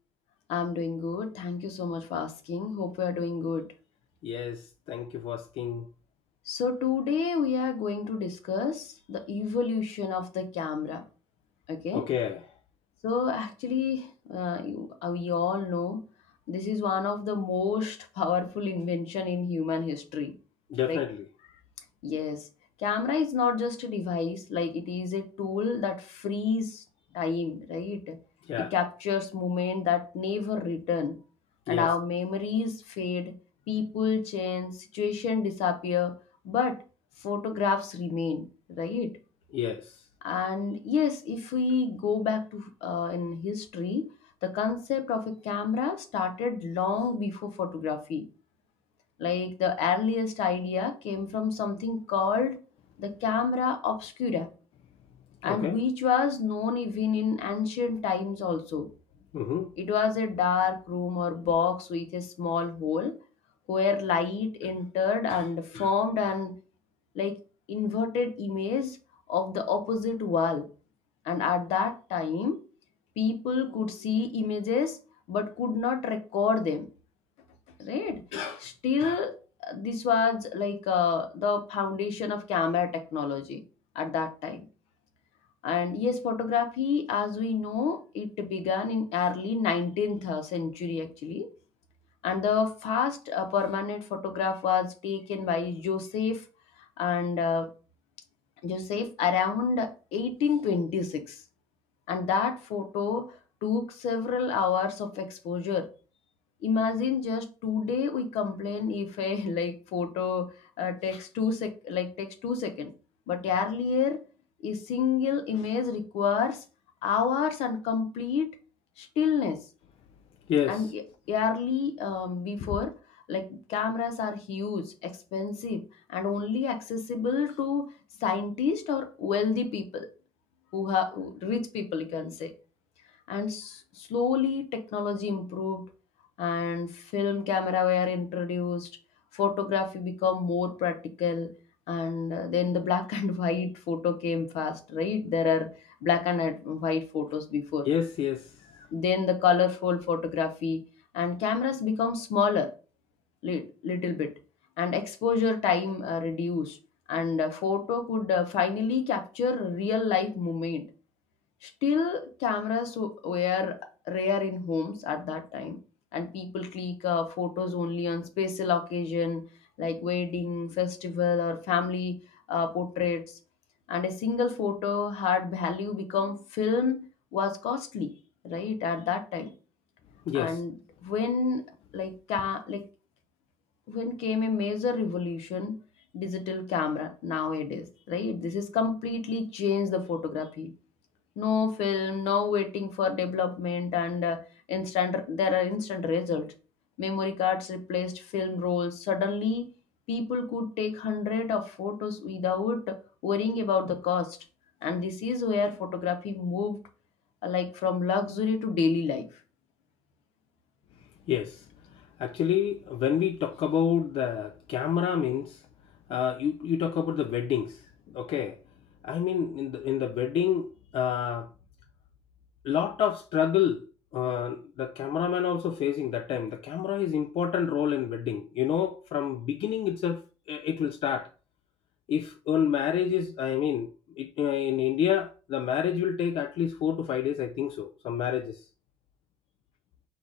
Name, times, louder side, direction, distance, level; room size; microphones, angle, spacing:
voice 1, 0.5-3.7 6.5-11.0 11.7-12.1 13.0-16.0 16.5-20.3 20.9-21.0 22.0-22.5 22.8-26.8 27.1-28.2 28.6-31.2 31.7-33.3 33.7-36.2 36.4-36.8 37.2-38.5 38.8-39.2 40.2-44.1 44.4-48.3 49.2-52.6 53.0-54.5 55.4-58.9 59.8-63.1 63.7-66.6 67.1-67.4 67.7-69.0 69.3-70.6 71.2-72.6 73.2-75.0 75.3-76.9 77.8-79.4 79.6-83.6 83.9-84.6 85.6-91.5 92.2-96.4 97.0-97.7 98.6-101.4 102.1-103.3 103.6-105.9 106.6-110.5 110.8-112.9 113.3-114.2 114.6-116.6 117.0-118.5 119.0-119.6 120.7-121.0 121.3-122.9 123.3-125.8 126.1-127.9 128.2-130.1 130.7-132.5 133.3-135.9 136.4-138.9 139.3-141.5 141.9-145.7 146.0-147.9 148.9-150.8 151.1-152.7 153.4-154.3 154.8-156.8 157.1-160.8 161.6-163.8 164.1-165.8 166.1-169.4 169.8-172.2 172.5-173.2 173.9-178.1 178.4-179.5 180.3-180.7 181.0-181.7 181.9-182.8 183.9-185.8 186.1-190.7 191.4-194.4 194.7-196.5 197.0-199.7 200.1-203.0 203.2-204.4 204.8-206.8 207.4-209.3, left 6 dB, 85° left, 0.7 m, -29 dB
voice 2, 4.2-4.6 4.9-5.9 11.9-12.4 20.7-21.2 28.5-28.7 31.7-31.9 39.5-39.9 55.4-55.8 59.3-59.7 120.5-120.9 122.7-122.8 147.9-148.5 180.3-180.6 211.3-211.6 212.2-215.6 216.1-217.8 218.1-218.6 219.0-220.7 220.9-221.5 222.6-223.8 224.1-230.2 230.5-231.3 232.1-233.9 234.2-238.6, left 9 dB, 65° left, 0.4 m, -28 dB
4.7 x 2.3 x 4.0 m
cardioid pair, 90°, 10 cm